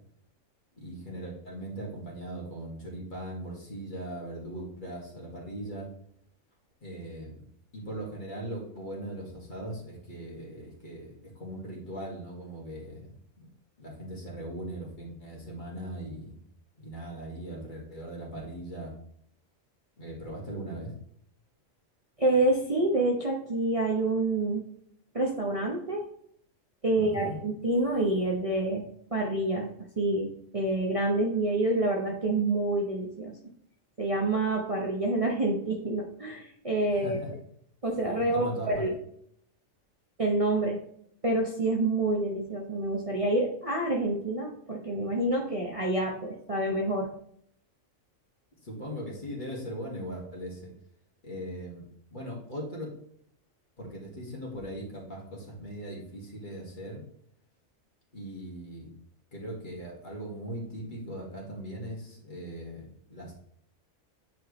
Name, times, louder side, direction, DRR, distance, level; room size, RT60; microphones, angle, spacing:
voice 1, 0.8-5.9 6.8-7.5 7.7-13.1 13.4-13.5 13.8-16.4 16.8-18.9 20.0-20.9 26.9-27.4 37.0-37.3 38.3-38.9 48.6-50.7 51.2-51.8 52.1-52.9 53.8-57.0 58.1-58.9 59.3-63.3, right 1 dB, 35° left, -3 dB, 2.1 m, -39 dB
voice 2, 22.2-24.6 25.1-26.0 26.8-28.8 29.1-29.7 30.0-33.3 34.0-37.4 37.8-38.9 40.2-40.8 41.2-47.1, right 2 dB, 30° right, -2 dB, 0.9 m, -27 dB
9.1 x 4.6 x 3.2 m, 0.68 s
omnidirectional pair, 1.4 m